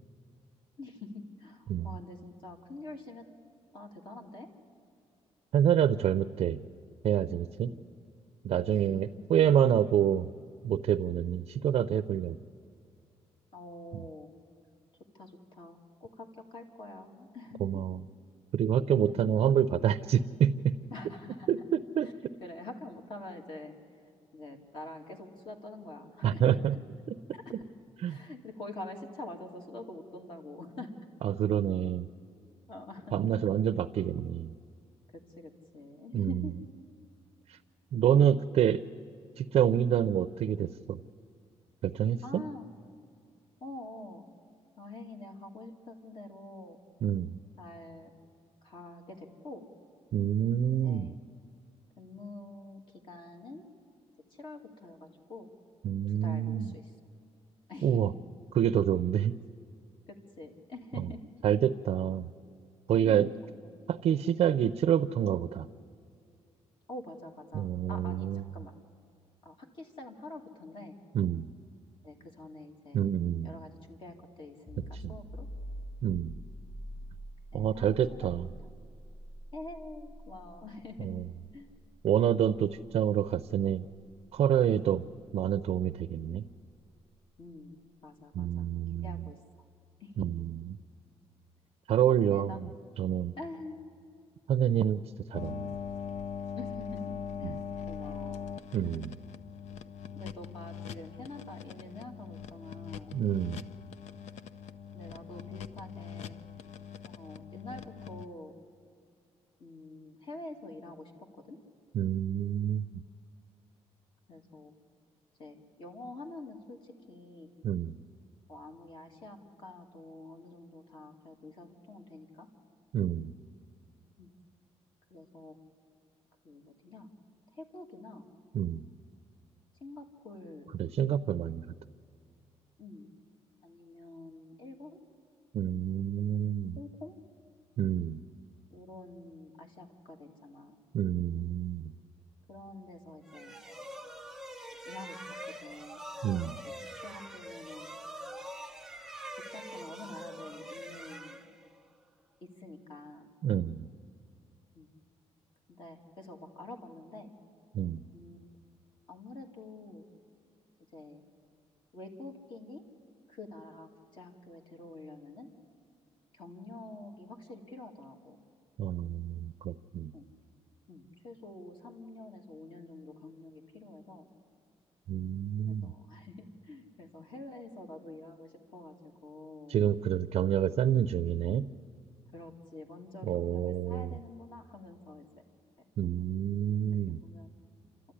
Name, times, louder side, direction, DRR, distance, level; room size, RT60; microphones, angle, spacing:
voice 1, 0.8-3.3 3.7-4.5 7.6-7.8 8.7-8.8 13.5-14.3 15.1-17.8 19.0-19.4 20.9-21.5 22.0-22.1 22.4-23.7 24.3-26.9 27.3-27.6 28.1-30.9 32.7-33.2 35.1-36.6 39.5-39.8 42.2-42.7 43.6-44.2 44.8-46.8 47.6-48.1 48.6-49.7 50.8-51.2 52.0-52.8 53.1-53.7 54.4-55.5 56.2-56.9 57.7-58.0 60.4-61.2 63.0-63.6 64.5-64.7 66.9-68.7 69.4-71.0 72.0-73.1 73.4-75.5 77.5-78.4 79.5-81.1 81.5-81.7 87.4-88.7 89.0-89.4 90.0-90.3 92.2-92.6 93.4-93.8 96.6-99.0 100.2-103.1 104.9-106.4 107.0-108.6 109.6-111.1 111.5-111.6 114.3-114.7 115.4-117.5 118.5-122.5 124.2-124.3 125.1-125.6 126.4-127.1 127.5-128.2 129.8-130.7 132.8-133.1 133.6-135.0 136.8-137.2 138.7-140.7 142.5-143.6 144.8-145.2 145.6-146.0 147.0-147.9 149.3-151.5 152.4-153.3 154.7-154.9 155.7-157.3 158.1-158.5 159.1-160.1 160.9-161.2 161.9-162.8 163.3-165.5 166.3-168.4 170.1-170.3 170.9-174.3 175.7-178.9 179.2-179.8 182.3-185.3 187.1-187.6, left 2 dB, 45° left, 3 dB, 2.5 m, -46 dB
voice 2, 5.5-6.6 7.0-7.7 8.4-10.3 10.6-12.4 13.9-14.0 17.6-18.0 18.5-20.7 21.5-22.1 26.2-26.7 27.1-27.2 28.0-28.2 31.2-32.1 33.1-34.6 36.1-36.5 37.5-37.6 37.9-38.8 39.4-41.0 41.8-42.4 47.0-47.4 50.1-51.1 55.8-56.7 57.8-58.1 58.5-59.3 61.0-61.1 61.4-62.3 62.9-63.3 63.9-65.7 67.5-68.4 71.1-71.5 72.9-73.5 75.0-75.2 76.0-76.4 77.5-78.5 81.0-81.3 82.0-83.8 84.3-85.0 85.3-86.4 88.3-89.3 90.2-90.8 91.9-92.7 93.0-93.3 94.5-95.0 95.3-95.7 97.4-97.6 98.7-99.1 103.1-103.6 111.9-112.9 117.6-118.0 122.9-123.3 128.5-128.8 130.7-131.6 135.5-136.8 137.8-138.2 140.9-141.9 146.2-146.6 153.4-153.9 157.7-158.0 168.8-170.1 175.1-175.9 179.7-181.7 183.2-184.2 186.0-187.2, right 9 dB, 60° right, 13 dB, 0.5 m, -28 dB
sound 1, 74.7-86.1, equal, 15° left, 3.3 m, -47 dB
sound 2, 95.3-108.3, left 7 dB, 85° left, 0.7 m, -42 dB
sound 3, 143.3-152.0, equal, 5° right, 0.6 m, -45 dB
29.0 x 13.0 x 10.0 m, 2.3 s
cardioid pair, 160°, 11 cm